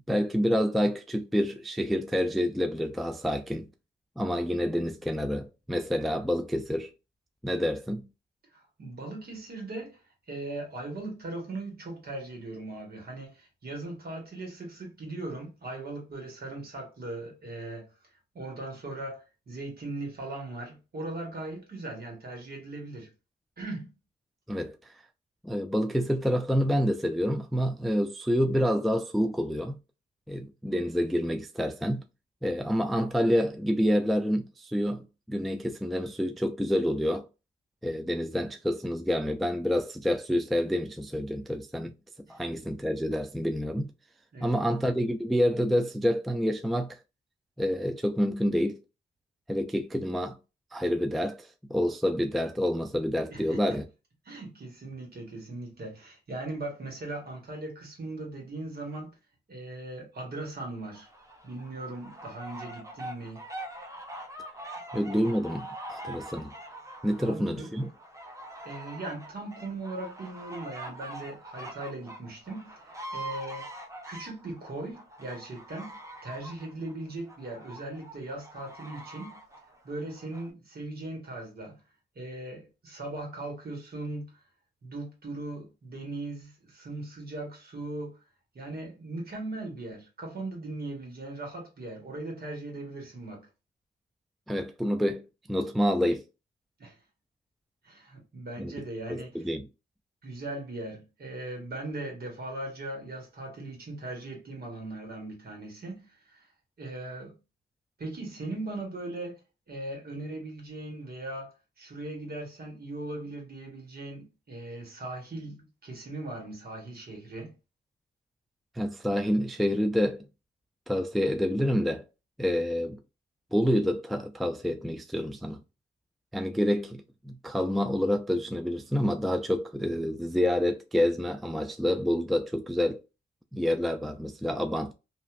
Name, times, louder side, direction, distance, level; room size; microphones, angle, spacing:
voice 1, 0.0-3.7 4.2-6.9 7.4-8.1 24.5-25.0 25.4-29.8 30.3-32.0 32.4-37.3 37.8-41.9 42.3-43.9 44.4-47.0 47.6-48.8 49.5-50.4 50.7-53.8 64.9-66.5 67.0-67.9 94.5-96.2 98.6-99.7 118.8-120.2 120.9-122.0 122.4-123.0 123.5-125.6 126.3-133.0 133.5-134.9, equal, ahead, 0.3 m, -28 dB
voice 2, 8.5-10.0 10.3-17.9 18.3-23.1 23.6-23.9 44.3-44.6 53.3-53.6 54.2-59.1 59.5-61.1 61.4-63.4 67.2-67.7 68.6-73.7 74.0-79.4 79.8-81.8 82.1-84.3 84.8-88.1 88.5-93.5 96.8-97.0 97.8-99.4 100.2-106.5 106.8-107.4 108.0-109.4 109.7-117.5, right 2 dB, 55° right, 1.6 m, -39 dB
sound 1, 60.9-80.5, right 1 dB, 15° right, 0.8 m, -44 dB
2.9 x 2.6 x 2.4 m
cardioid pair, 80°, 19 cm